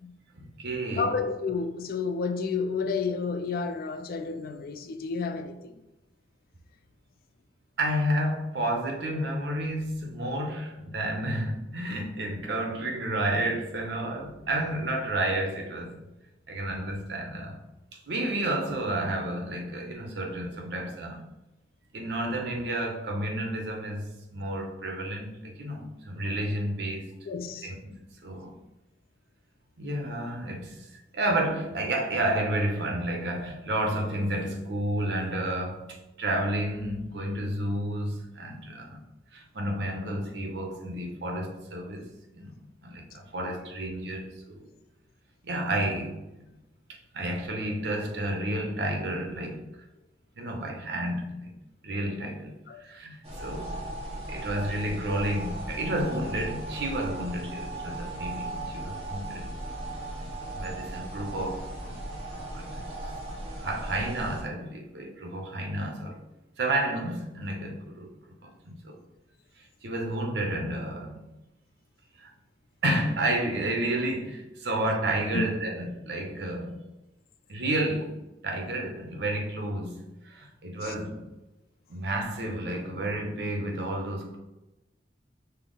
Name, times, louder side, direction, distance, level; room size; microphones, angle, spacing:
voice 1, 0.4-1.2 7.8-16.0 16.5-17.6 18.1-21.2 21.9-27.2 27.6-28.6 29.8-39.0 39.3-42.5 42.8-44.7 45.4-46.5 46.9-49.6 50.4-51.5 51.8-53.9 54.3-59.5 60.2-62.0 62.5-62.9 63.6-66.2 66.6-68.1 68.4-69.0 69.8-71.3 72.2-72.3 72.8-76.8 77.5-80.0 80.2-81.3 81.9-84.4, right 1 dB, 75° right, 0.8 m, -31 dB
voice 2, 1.0-5.7 27.3-27.7 43.4-43.6 52.7-52.8 57.2-57.3 59.3-59.4 75.3-75.5 80.8-80.9, left 4 dB, 55° left, 0.4 m, -31 dB
sound 1, 53.2-64.4, right 1 dB, 35° right, 1.0 m, -37 dB
5.5 x 2.0 x 3.9 m
head